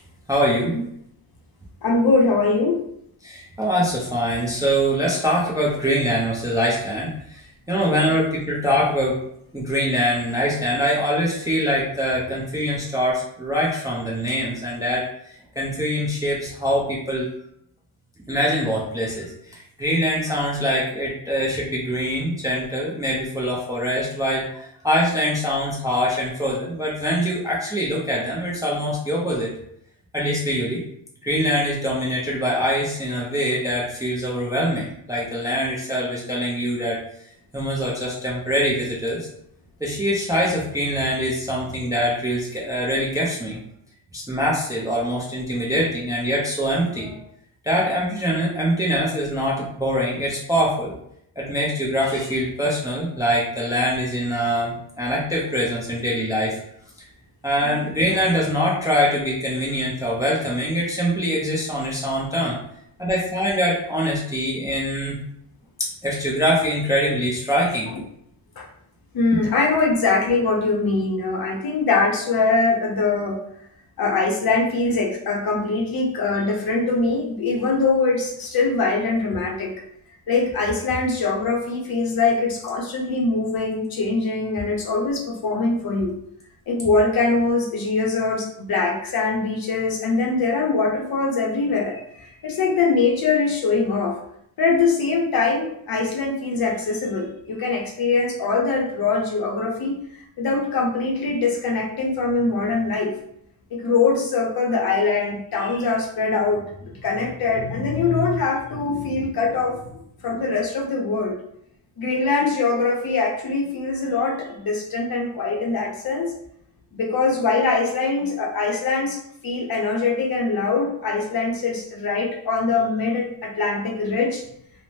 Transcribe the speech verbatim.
How are you? I'm good. How are you? I'm also fine. So let's talk about Greenland versus Iceland. You know, whenever people talk about Greenland and Iceland, I always feel like the confusion starts right from the names, and that confusion shapes how people imagine both places. Greenland sounds like it uh, should be green, gentle, maybe full of forest, while Iceland sounds harsh and frozen. But when you actually look at them, it's almost the opposite, at least visually. Greenland is dominated by ice in a way that feels overwhelming, like the land itself is telling you that humans are just temporary visitors. The sheer size of Greenland is something that really, uh, really gets me. It's massive, almost intimidating, and yet so empty. That emptiness emptiness is not boring, it's powerful. It makes geography feel personal, like the land is in a, an active presence in daily life. And Greenland does not try to be convenient or welcoming, it simply exists on its own terms. And I find that honesty in its geography incredibly striking. Hmm, I know exactly what you mean. Uh, I think that's where the uh, Iceland feels ex- uh, completely uh, different to me, even though it's still wild and dramatic. Like Iceland's geography feels like it's constantly moving, changing, and it's always performing for you. Like volcanoes, geysers, black sand beaches, and then there are waterfalls everywhere. It's like the nature is showing off. But at the same time, Iceland feels accessible. You can experience all that raw geography without completely disconnecting from your modern life. Like roads circle the island, towns are spread out, but connected, and then you don't have to feel cut off from the rest of the world. Greenland's geography actually feels a lot distant and quiet in that sense because while Iceland's, uh, Iceland's feel energetic and loud, Iceland sits right on the mid Atlantic ridge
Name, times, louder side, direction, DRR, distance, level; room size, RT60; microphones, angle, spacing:
voice 1, 0.3-0.7 3.2-9.2 9.5-15.1 15.6-17.3 18.3-29.5 30.1-30.8 31.2-37.0 37.5-39.3 39.8-43.6 44.1-47.1 47.6-51.0 51.4-56.6 57.4-62.6 63.0-65.2 65.8-67.9, equal, 10° right, -4 dB, 0.4 m, -23 dB
voice 2, 1.8-2.8 7.9-8.1 68.6-68.7 69.1-73.4 74.0-79.7 80.3-86.1 86.7-94.2 94.6-99.9 100.4-103.1 103.7-109.9 110.2-111.4 112.0-116.3 116.9-124.4, left 4 dB, 50° left, 1 dB, 0.6 m, -22 dB
2.6 x 2.1 x 3.0 m, 0.73 s
wide cardioid pair, 150°, 48 cm